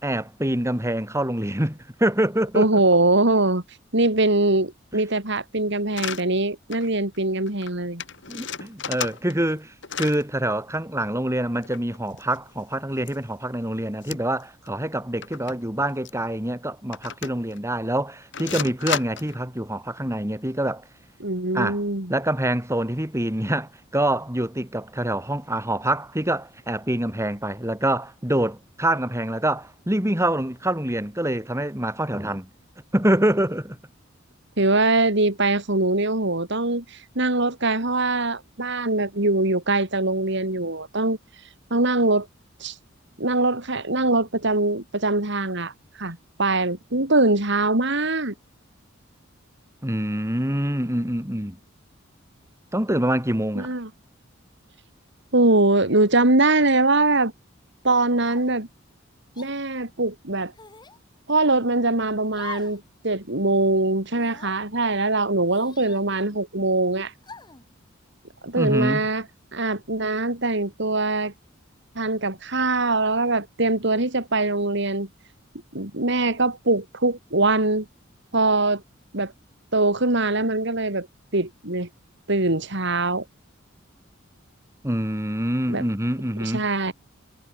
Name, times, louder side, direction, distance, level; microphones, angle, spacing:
voice 1, 0.0-2.8 4.9-5.0 8.3-20.9 21.5-21.8 22.1-32.5 32.9-33.8 49.8-51.6 52.7-53.7 68.6-69.0 84.8-86.7, right 1 dB, 15° right, 3.8 m, -25 dB
voice 2, 2.5-3.6 3.9-8.0 21.2-22.1 34.6-41.2 41.7-42.3 42.6-42.7 43.2-45.7 46.0-48.3 53.6-53.9 55.3-57.3 57.8-58.7 59.4-60.5 61.3-67.1 68.4-69.2 69.5-71.3 72.0-75.1 75.7-77.9 78.3-78.8 79.1-79.3 79.7-81.1 81.3-81.9 82.3-83.2 85.7-85.8 86.4-86.9, right 2 dB, 60° right, 4.2 m, -22 dB
sound 1, 5.9-6.2 6.7-6.9 7.1-7.2 7.5-7.7 8.0-9.5 9.8-10.2 11.6-12.6 13.1-13.2 14.0-14.4 14.7-14.8 15.2-15.5 16.0-16.1 16.9-17.6 18.3-19.4, left 7 dB, 65° left, 6.7 m, -32 dB
Anime Magical Girl Voice, 58.2-58.6 59.3-59.5 60.5-61.0 62.3-62.8 63.2-63.3 64.1-64.6 65.5-66.4 67.2-67.6, left 4 dB, 20° left, 5.9 m, -42 dB
head